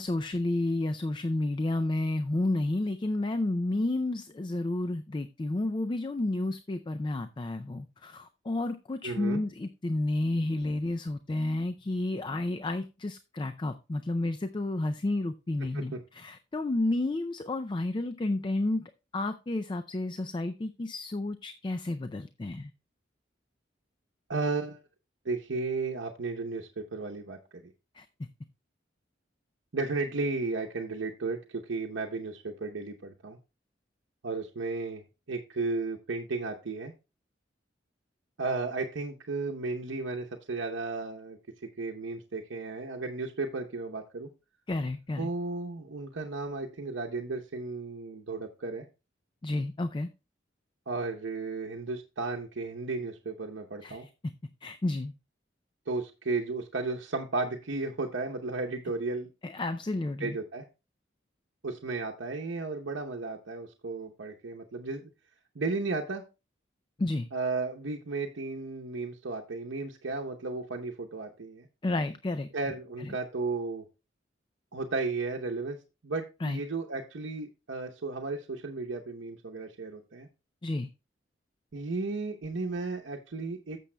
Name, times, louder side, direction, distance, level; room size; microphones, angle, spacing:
voice 1, 0.0-22.7 28.0-28.1 44.7-45.3 49.4-50.1 53.8-54.0 54.6-55.1 59.4-60.4 67.0-67.3 71.8-72.5 76.4-76.6 80.6-80.9, left 2 dB, 25° left, 0.4 m, -31 dB
voice 2, 9.0-9.4 15.7-16.0 24.3-24.8 25.2-27.4 27.6-27.7 29.7-33.4 34.2-36.9 38.4-41.4 41.8-44.3 45.2-48.8 50.9-54.1 55.9-59.3 60.2-60.6 61.6-65.0 65.5-66.2 67.3-71.7 72.5-73.8 74.7-75.8 76.0-80.3 81.7-83.8, right 3 dB, 85° right, 0.8 m, -34 dB
14.5 x 6.8 x 2.2 m
head